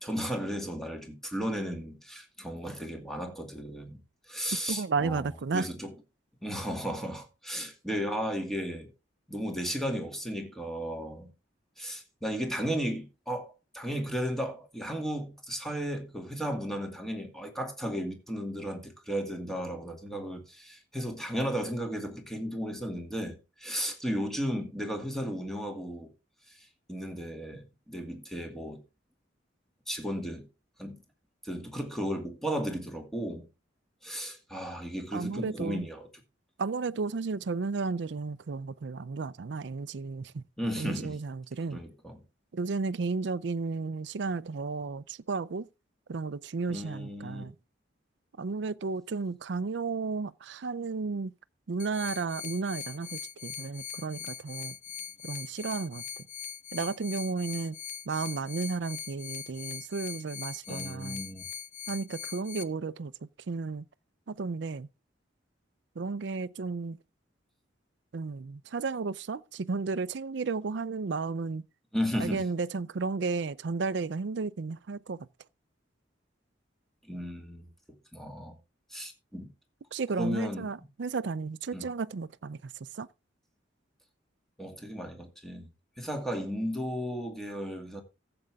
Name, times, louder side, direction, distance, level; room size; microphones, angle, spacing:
voice 1, 0.0-4.0 4.3-5.2 5.5-5.9 6.4-8.9 9.3-11.3 11.8-26.1 26.5-28.8 29.9-30.5 30.8-31.0 31.4-33.5 34.0-36.1 40.6-41.2 41.7-42.2 46.7-47.4 60.7-61.4 71.9-72.4 77.0-77.7 78.1-78.6 78.9-79.5 80.2-80.7 81.7-81.9 84.6-85.7 86.0-88.0, equal, ahead, 2.2 m, -34 dB
voice 2, 4.7-5.7 35.1-35.9 36.6-40.4 40.8-41.8 42.5-45.7 46.1-47.5 48.4-51.3 51.7-54.8 55.2-56.2 56.7-57.8 58.1-61.2 61.9-63.1 63.5-63.8 64.3-64.9 66.0-67.0 68.1-71.6 72.2-75.3 79.9-83.1, right 4 dB, 65° right, 0.5 m, -33 dB
sound 1, 51.8-62.6, left 7 dB, 45° left, 0.8 m, -41 dB
14.5 x 7.8 x 3.5 m
head